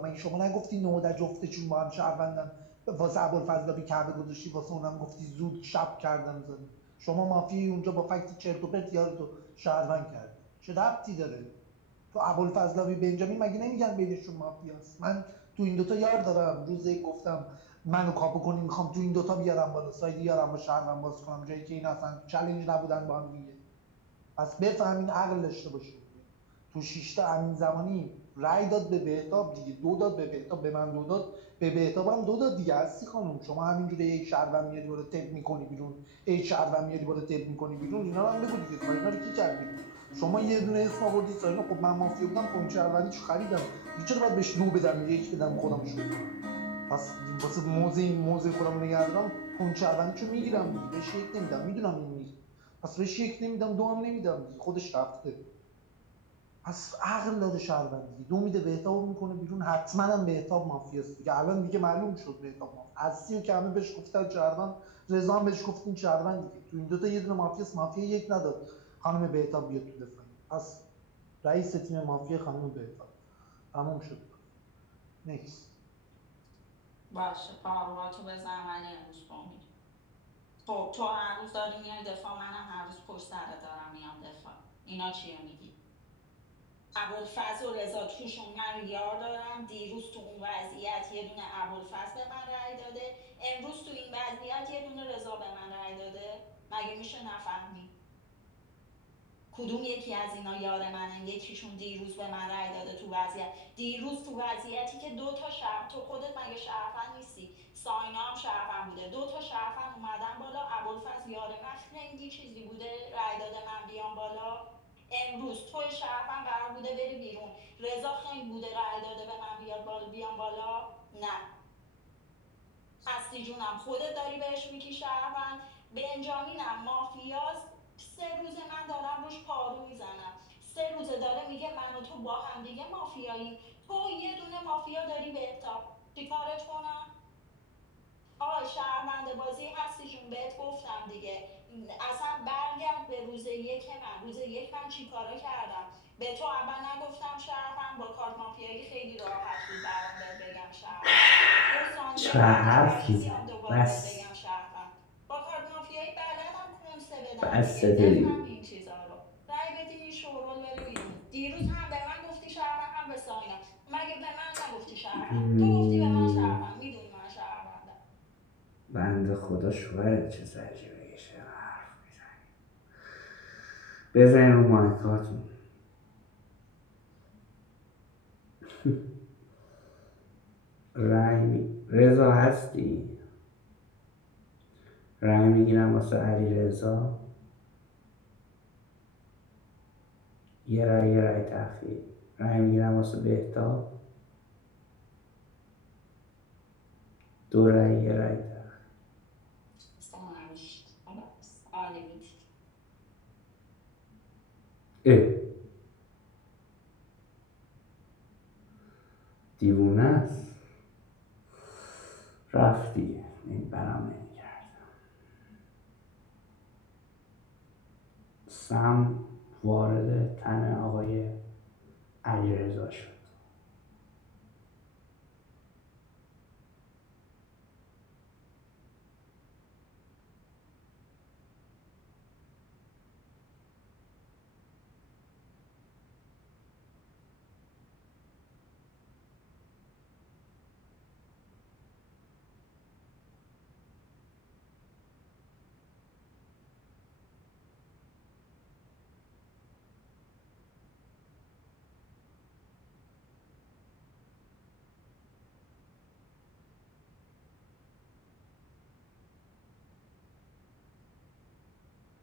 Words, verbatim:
این شما نگفتی نوده جفتشون با هم شهروندن واسه ابوالفضلاوی کعبه گذاشتی واسه اونم گفتی زود شب کردن زدن شما مافیای اونجا با فکت چرت و پرت یارتو شهروند کردی چه ربطی داره تو ابوالفضلاوی بنجامین مگه نمیگن بینشون مافیاست من تو این دوتا یار دارم روز یک گفتم منو کاپو کنی میخوام تو این دوتا بیارم بالا ساید یارم با شهروند باز کنم جایی که این اصلا چالش نبودن با هم دیگه پس بفهمین عقل داشته باشین تو شش تا امین زمانی رای داد به بهتاب دیگه دو داد به بهتاب به من دو داد به بهتاب هم دو داد دیگه هستی خانم شما همینجوری یک شهروند میاری بالا تپ میکنی بیرون یک شهروند میاری بالا تپ میکنی بیرون اینا هم بگو دیگه اینا رو کی کرد بیرون شما یه دونه اسم آوردید ساینا خب من مافیا بودم پوینت شهروندیشو خریدم چرا باید بهش دو بدم یک بدم خودم شو پس واسه موزه موزه خودم نگه دارم پوینت شهروندیشو میگیرم دیگه بهش یک نمیدم میدونم این نیست پس بهش یک نمیدم دو هم نمیدم دیگه خودش رفته پس عقل داره شهروند دیگه دو میده بهتاب میکنه بیرون حتما هم بهتاب مافیاست دیگه الان دیگه معلوم شد بهتاب مافیا عزیزی که همه بهش گفتن شهروند رضا هم بهش گفتین شهروند دیگه تو این دوتا یه دونه مافیاست مافیا یک نداد خانم بهتاب بیاد تو دفاع پس رئیس تیم مافیا خانم بهتاب تموم شد نیکس باشه پاوراتو بزن ولی امروز با میریم خب تو هر روز داری میای دفاع منم هر روز پشت سره دارم میام دفاع اینا چیه میگی؟ ابوالفضل و رضا توشون من یار دارم دیروز تو اون وضعیت یه دونه ابوالفضل به من رأی داده امروز تو این وضعیت یه دونه رضا به من رأی داده مگه میشه نفهمی کدوم یکی از اینا یار منن یکیشون دیروز به من رأی داده تو وضعیت دیروز تو وضعیتی که دو تا شهر تو خودت مگه شهروند نیستی ساینا هم شهروند بوده دو تا شهروند اومدن بالا ابوالفضل یار من خیلی چیزی بوده رأی داده من بیام بالا امروز توی شهروند قرار بوده بری بیرون رضا خنگ بوده رأی داده به من بیاد بالا بیام بالا نه هستی جونم خودت داری بهش میگی شهروند بنجامینم مافیاست سه روزه من دارم روش پارو میزنم سه روزه داره میگه من و تو با هم دیگه مافیاییم تو یه دونه مافیا داری بهتاب چیکارت کنم آه شهروند بازی هستی جون بهت گفتم دیگه اصلا برگرد به روز یک من روز یک من چی کارا کردم به تو اول نگفتم شهروند با کارت مافیایی خیلی راحت بود برام بهت بگم شهروند چه حرفی بس بگم شهروند با کارت مافیایی بلدم کنسه بدم بس بفهم این چیزا رو رای بدین این شورول بره بیرون دیروز هم به من گفتی شهروند هم به ساینا مگه به من نگفتی شهروند تو گفتی به من شهروند میدونی من شهروندم بنده خدا شوهر چه سرجه بگشه حرف میزنی بزنین رو مایکاتون رای می... رضا هستی؟ رای میگیرم واسه علی رضا یه رای یه رای تأخیر رای میگیرم واسه بهتاب دو رای یه رای تأخیر اه دیوونه است رفتی این برام نمی‌کردم سم وارد تن آقای علیرضا شد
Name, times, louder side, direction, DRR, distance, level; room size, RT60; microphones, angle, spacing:
voice 1, 0.0-2.5 2.9-6.7 7.0-10.3 10.6-11.5 12.1-23.5 24.4-26.2 26.7-46.3 46.9-52.3 52.8-55.4 56.6-68.7 69.0-70.1 70.5-70.8 71.4-72.9 73.7-74.1 75.2-75.7, right 7 dB, 85° right, 7 dB, 0.3 m, -31 dB
sound 1, 37.8-51.7, equal, 5° right, 1.3 m, -40 dB
voice 2, 77.1-79.6 80.7-84.5 84.9-85.7 86.9-96.4 96.7-97.9 99.5-114.6 115.1-120.8 121.1-121.4 123.0-127.6 128.0-135.8 136.2-137.0 138.4-151.3 151.7-154.9 155.3-159.2 159.5-167.9 200.0-200.8 201.1-201.3 201.7-202.3, left 1 dB, 15° left, -3 dB, 0.8 m, -38 dB
voice 3, 149.5-150.3 151.0-151.9 152.2-153.4 153.7-154.0 157.4-158.3 161.6-161.7 165.3-166.6 168.9-171.9 172.2-172.3 172.9-175.5 178.6-179.0 180.9-183.2 185.2-187.1 190.7-192.0 192.4-193.8 197.5-198.8 205.0-205.3 209.6-210.3 211.5-212.2 212.5-214.9 218.5-219.2 219.6-221.3 222.2-223.1, left 3 dB, 50° left, 1 dB, 0.4 m, -25 dB
4.3 x 2.8 x 2.9 m, 0.73 s
head